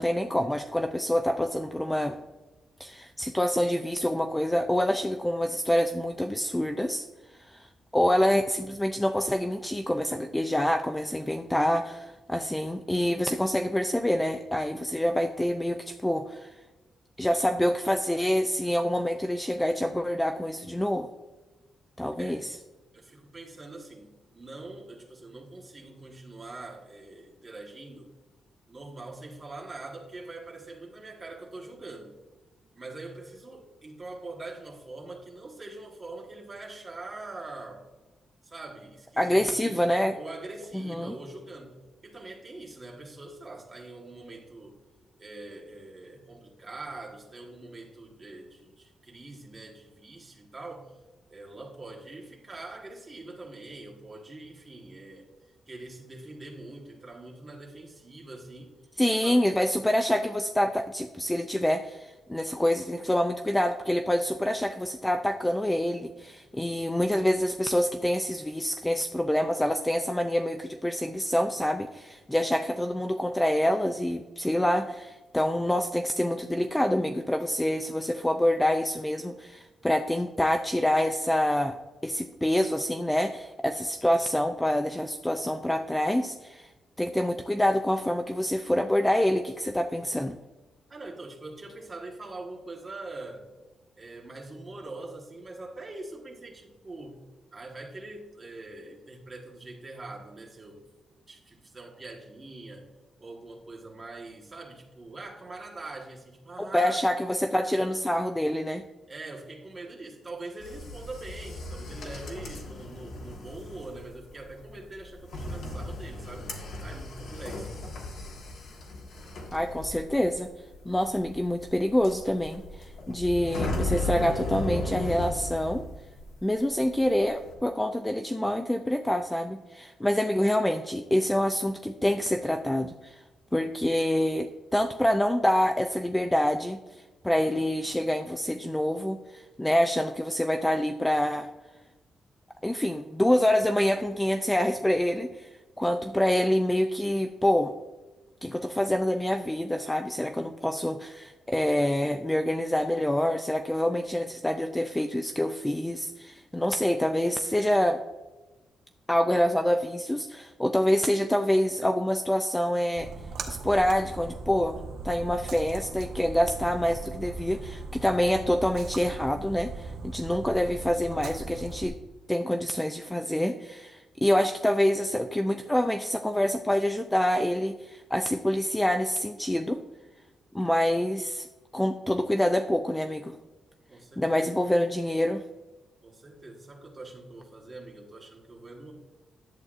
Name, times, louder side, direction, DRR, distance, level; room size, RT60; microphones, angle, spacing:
voice 1, 0.0-2.2 2.8-7.1 7.4-7.7 7.9-16.5 17.2-21.1 22.0-22.4 39.2-40.1 40.7-41.1 59.0-81.8 82.0-86.7 87.0-90.4 106.6-108.8 119.5-120.5 120.9-125.8 126.4-133.2 133.5-136.8 137.2-141.5 142.6-145.5 145.8-147.7 148.4-158.0 159.1-163.1 163.5-164.8 165.0-171.9 172.3-179.8 180.5-181.5 181.7-183.4 184.2-185.4, left 1 dB, 5° left, 6 dB, 0.3 m, -26 dB
voice 2, 22.9-28.1 28.7-32.1 32.7-37.8 38.4-44.8 45.2-50.9 51.3-55.3 55.7-58.7 59.1-59.4 90.9-93.5 94.0-97.2 97.5-100.8 101.3-102.9 103.2-107.0 109.1-117.8 183.9-184.5 186.0-188.9, right 2 dB, 25° right, 0 dB, 1.3 m, -43 dB
sound 1, 110.6-126.5 126.8-127.5, left 1 dB, 80° left, 1.4 m, -36 dB
Splash splatter, 163.0-171.9, right 3 dB, 80° right, 0.9 m, -39 dB
11.0 x 7.8 x 2.5 m, 1.2 s
wide cardioid pair, 170°, 0 cm